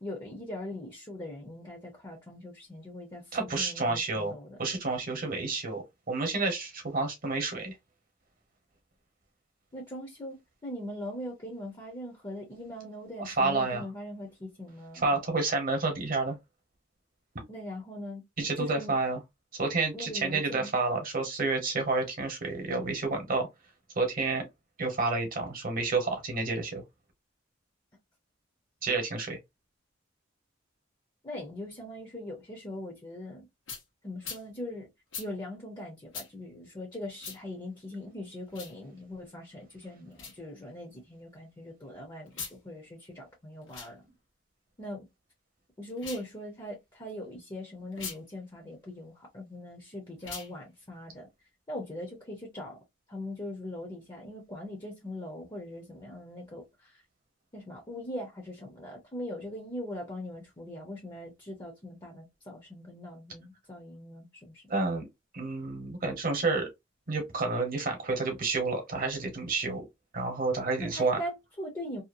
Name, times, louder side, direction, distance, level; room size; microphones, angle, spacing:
voice 1, 0.0-4.6 9.7-10.4 10.6-15.2 17.5-18.2 18.6-19.0 19.9-20.7 31.2-33.5 34.0-34.9 35.2-44.0 44.8-45.1 45.8-51.3 51.7-52.8 53.1-57.0 57.5-64.6 70.8-72.0, left 1 dB, 25° left, 0.7 m, -41 dB
voice 2, 3.3-4.3 4.6-7.7 13.2-13.9 14.9-16.4 17.3-17.4 18.4-19.2 19.5-23.5 23.9-24.5 24.8-26.8 28.8-29.4 64.7-65.1 65.3-66.7 67.1-69.9 70.1-71.2, right 3 dB, 50° right, 1.0 m, -30 dB
sound 1, 33.7-33.8 34.2-34.4 35.1-35.3 36.1-36.3 37.2-37.4 38.5-38.7 40.1-40.4 42.3-42.6 43.6-43.9 45.9-46.3 47.9-48.2 50.2-50.5, left 5 dB, 90° left, 1.1 m, -40 dB
2.8 x 2.1 x 2.5 m
head